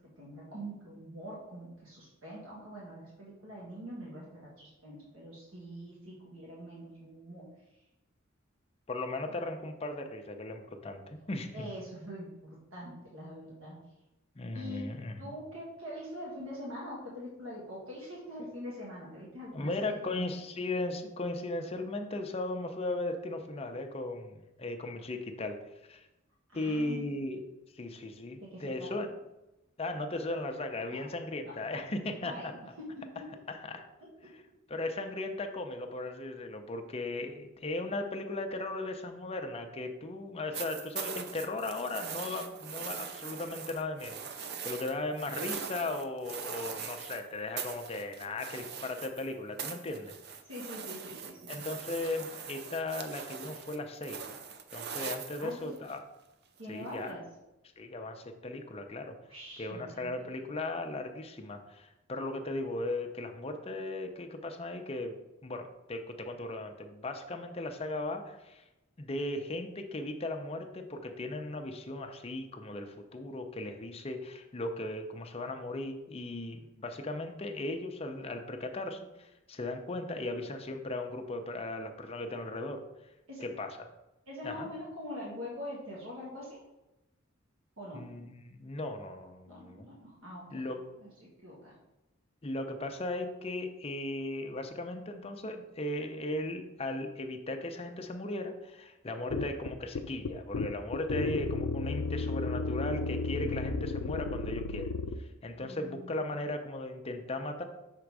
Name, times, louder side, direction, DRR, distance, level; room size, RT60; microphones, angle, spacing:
voice 1, 0.2-7.4 9.2-9.3 11.5-13.8 14.5-14.8 15.2-20.2 26.5-27.0 28.3-29.0 30.9-31.1 31.4-31.6 32.2-32.9 50.4-51.6 55.4-55.7 56.6-57.2 59.3-60.3 83.3-83.6 84.3-86.6 87.8-88.1 89.4-90.6 91.0-91.7 105.6-106.3, equal, 80° right, -5 dB, 1.6 m, -44 dB
voice 2, 8.9-11.7 14.4-15.2 19.5-25.6 25.9-26.1 26.5-27.4 27.7-29.1 29.8-32.5 33.7-33.8 34.7-50.1 51.5-54.3 54.7-56.0 56.7-57.1 57.8-59.1 59.6-65.2 65.4-68.6 69.0-82.8 83.4-83.8 84.4-84.7 87.9-89.9 90.5-90.8 92.4-104.9 105.2-107.6, left 2 dB, 30° left, 5 dB, 0.6 m, -37 dB
sound 1, 40.5-47.2 47.6-49.3 49.6-55.9 57.1-57.2, right 7 dB, 55° right, 0.5 m, -41 dB
sound 2, 99.3-105.2, left 3 dB, 80° left, 0.4 m, -33 dB
6.0 x 3.8 x 4.7 m, 0.96 s
head